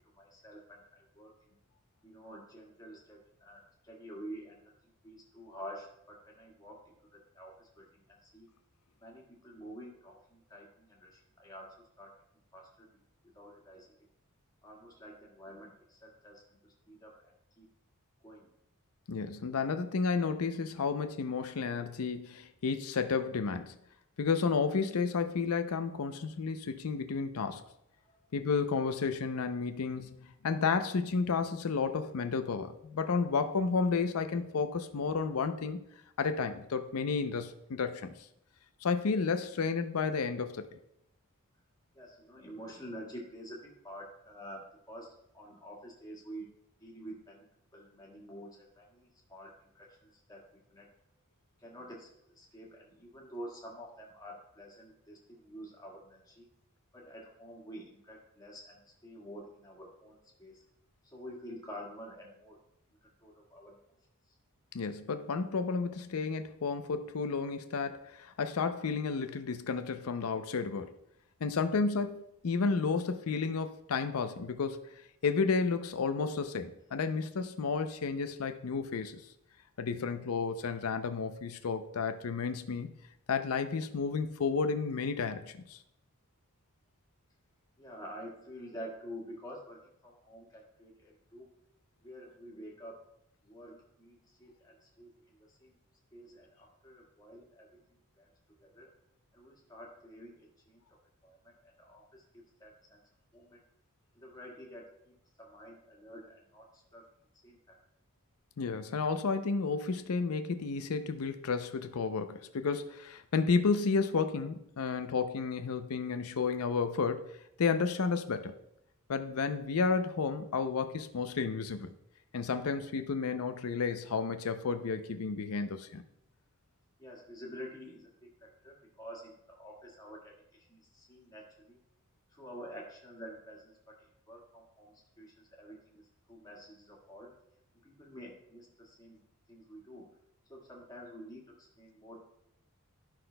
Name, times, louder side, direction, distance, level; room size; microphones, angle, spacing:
voice 1, 0.1-1.5 2.0-8.5 9.0-12.1 12.5-12.9 13.3-14.0 14.6-17.7 18.2-18.5 28.0-28.2 41.9-46.5 46.8-47.5 47.7-50.4 50.7-50.9 51.6-56.5 56.9-60.6 61.0-62.6 62.9-63.8 87.8-91.5 92.0-93.0 93.4-95.8 96.1-98.3 98.6-98.9 99.3-100.8 101.2-103.0 103.3-103.6 104.1-107.0 107.4-107.8 127.0-131.8 132.3-133.9 134.3-137.4 137.8-139.2 139.5-140.1 140.5-142.2, equal, 15° left, 1.6 m, -49 dB
voice 2, 19.1-23.8 24.2-27.6 28.3-30.2 30.4-35.8 36.2-38.1 38.8-40.7 64.7-70.9 71.4-74.8 75.2-79.2 79.8-82.9 83.3-85.8 108.6-117.2 117.6-118.5 119.1-121.9 122.3-126.0, left 5 dB, 80° left, 0.5 m, -32 dB
11.5 x 5.8 x 2.2 m
head